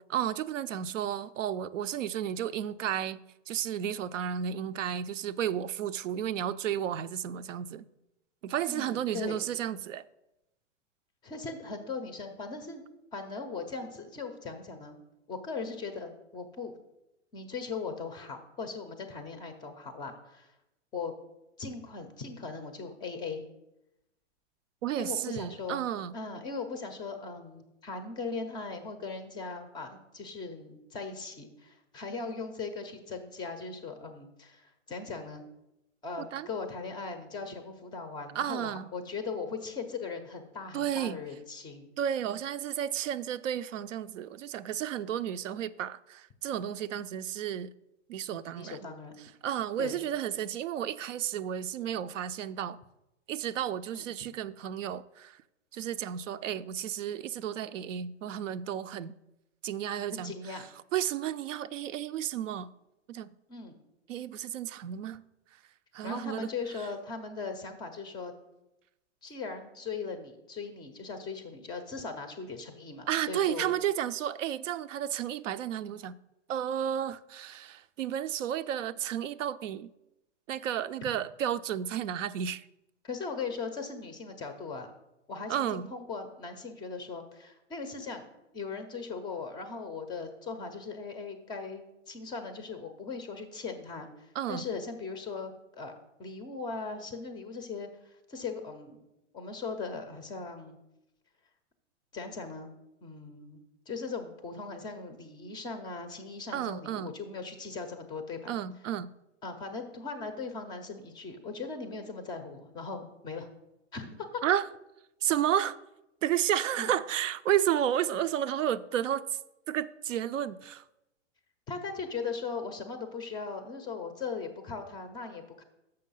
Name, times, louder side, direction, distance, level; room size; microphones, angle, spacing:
voice 1, 0.1-3.2 3.5-7.8 8.4-10.0 24.8-26.2 36.2-36.5 38.3-38.9 40.7-41.2 42.0-47.7 48.1-48.8 49.4-52.8 53.3-55.4 55.7-59.2 59.6-60.6 60.9-62.7 63.1-63.3 64.1-65.2 65.9-66.5 73.1-76.2 76.5-79.9 80.5-82.6 85.5-85.9 94.4-94.7 106.5-107.1 108.5-109.1 114.4-114.7 115.2-115.8 116.2-119.3 119.7-120.8, right 10 dB, 80° right, 0.5 m, -32 dB
voice 2, 8.7-9.4 11.2-12.8 13.1-15.0 15.3-16.8 17.3-20.5 20.9-21.1 21.6-23.4 25.0-25.9 26.1-35.4 36.0-41.9 48.6-49.2 49.8-50.0 53.9-54.3 60.1-60.6 63.5-63.7 66.0-68.3 69.2-73.8 83.0-84.9 85.3-88.3 88.5-99.0 99.3-100.8 102.1-102.7 103.0-103.6 103.9-108.5 109.4-113.5 113.9-114.4 116.8-116.9 121.7-125.6, left 4 dB, 10° left, 0.4 m, -39 dB
6.7 x 5.5 x 5.4 m
hypercardioid pair, 130°, 37 cm